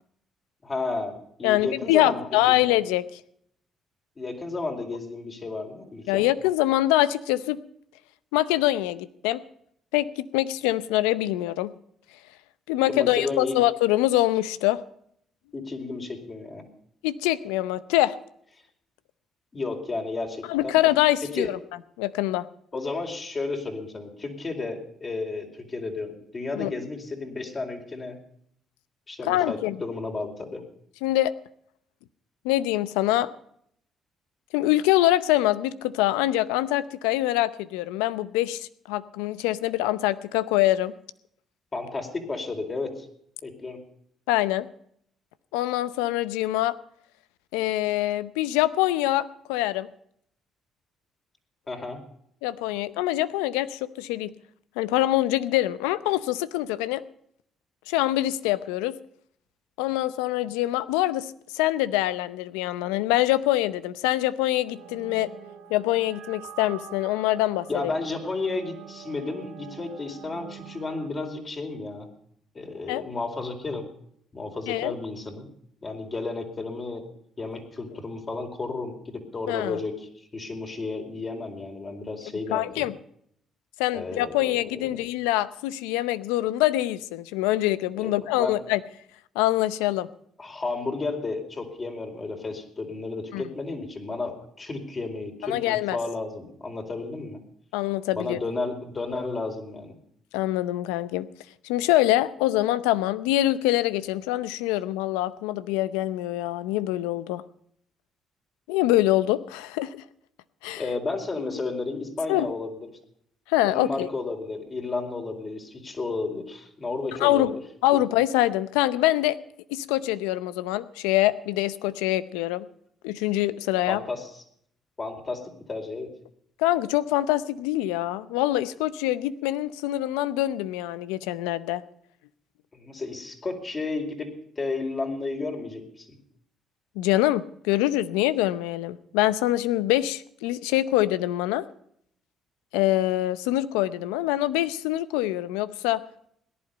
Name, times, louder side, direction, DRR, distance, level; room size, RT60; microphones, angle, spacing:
voice 1, 0.6-2.6 4.2-6.2 12.9-13.6 15.5-16.6 19.5-20.8 21.3-21.5 22.7-28.2 29.1-30.6 41.7-43.1 43.4-43.8 51.7-52.0 67.7-72.1 72.5-73.9 74.3-75.5 75.8-77.1 77.4-82.9 83.9-85.0 87.9-88.6 90.4-97.4 98.1-99.9 110.8-112.9 113.7-117.6 117.9-118.0 123.9-124.3 125.0-126.1 132.7-134.3 134.6-136.1, left 3 dB, 35° left, 3 dB, 4.4 m, -32 dB
voice 2, 1.4-3.2 6.1-7.6 8.3-9.4 9.9-11.7 12.7-14.8 17.0-18.1 20.5-21.6 22.0-22.5 26.6-26.7 29.2-29.8 31.0-31.3 32.4-33.3 34.5-40.9 44.3-44.7 45.5-46.8 47.5-49.9 52.4-54.3 54.8-57.0 57.9-59.0 59.8-65.3 65.7-67.9 72.9-73.0 74.7-74.9 79.5-79.8 82.5-82.9 83.8-88.8 89.3-90.1 93.3-93.4 95.4-96.0 97.7-98.4 100.3-101.3 101.6-107.4 108.7-110.0 110.6-110.8 112.3-112.5 113.5-114.1 117.2-117.5 117.8-119.4 119.7-122.7 123.0-124.0 126.6-131.8 137.0-141.7 142.7-146.0, left 15 dB, 90° left, 16 dB, 0.6 m, -24 dB
sound 1, 64.7-71.1, right 9 dB, 80° right, 1.9 m, -45 dB
17.5 x 11.0 x 5.5 m, 0.69 s
supercardioid pair, 60°, 0 cm